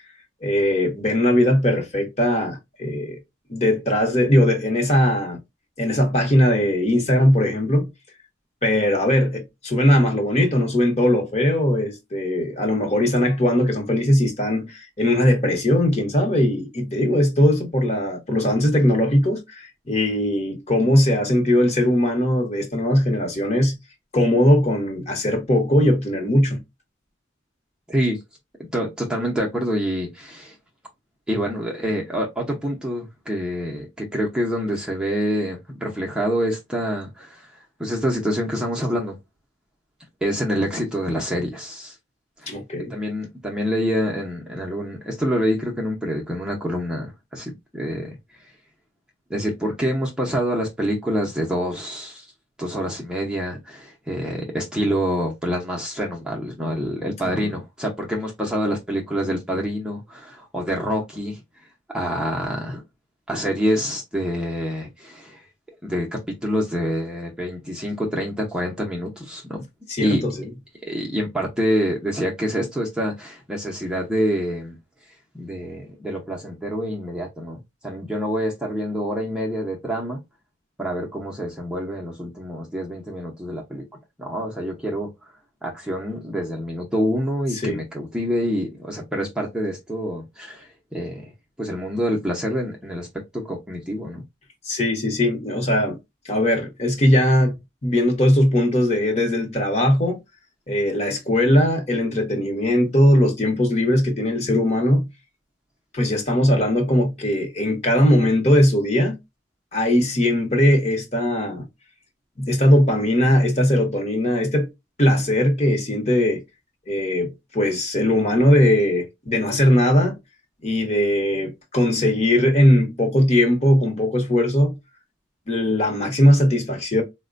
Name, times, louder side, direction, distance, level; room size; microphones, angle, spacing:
voice 1, 0.4-3.2 3.5-5.4 5.8-7.9 8.6-23.7 24.1-26.6 42.5-42.9 57.2-57.5 69.9-70.5 87.5-87.8 94.6-96.0 96.3-97.6 97.8-100.2 100.7-105.1 105.9-109.2 109.7-111.7 112.4-114.7 115.0-116.4 116.9-120.2 120.6-124.8 125.5-127.0, left 1 dB, 35° left, 0.9 m, -19 dB
voice 2, 27.9-28.2 28.7-30.6 31.3-39.2 40.2-42.0 42.4-42.5 42.9-48.2 49.3-52.3 52.6-61.4 61.9-62.8 63.3-65.4 65.8-69.6 70.0-70.2 70.8-74.8 75.4-80.2 80.8-83.8 84.2-85.1 85.6-91.3 91.6-94.2, equal, 5° right, 0.6 m, -26 dB
4.2 x 2.1 x 2.4 m
head